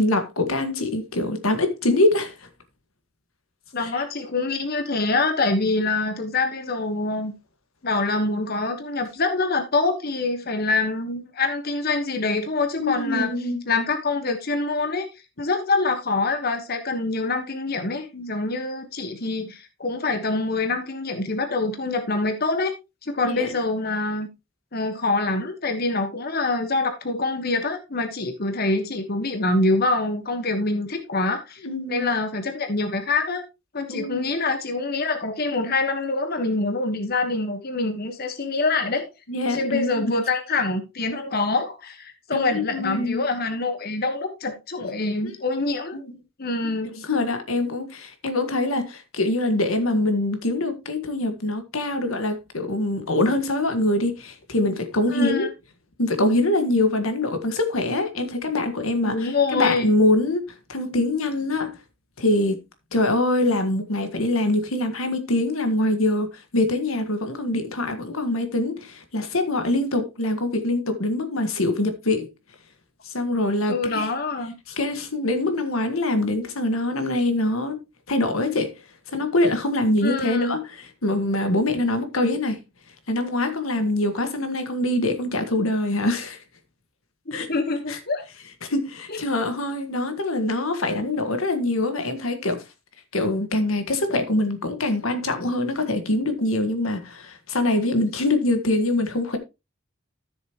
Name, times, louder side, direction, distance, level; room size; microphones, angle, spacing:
voice 1, 0.0-2.3 3.8-4.0 12.8-13.6 23.2-23.5 31.6-32.1 33.9-34.3 39.3-40.2 42.3-43.2 45.2-45.4 45.9-46.0 46.6-55.5 56.0-61.7 62.2-62.6 62.9-72.3 73.0-74.1 74.7-77.8 78.1-78.7 79.1-82.6 83.1-86.4 87.3-87.5 87.9-88.0 88.6-92.6 93.1-99.4, left 2 dB, 85° left, 1.7 m, -24 dB
voice 2, 3.7-7.3 7.8-13.3 13.7-15.1 15.4-22.7 23.0-24.3 24.7-31.6 31.9-33.4 33.7-39.1 39.5-46.0 46.4-46.9 55.1-55.5 59.0-59.8 73.7-74.5 80.0-80.6 87.3-88.2 89.1-89.2, left 3 dB, 45° left, 1.3 m, -25 dB
13.0 x 7.2 x 3.0 m
head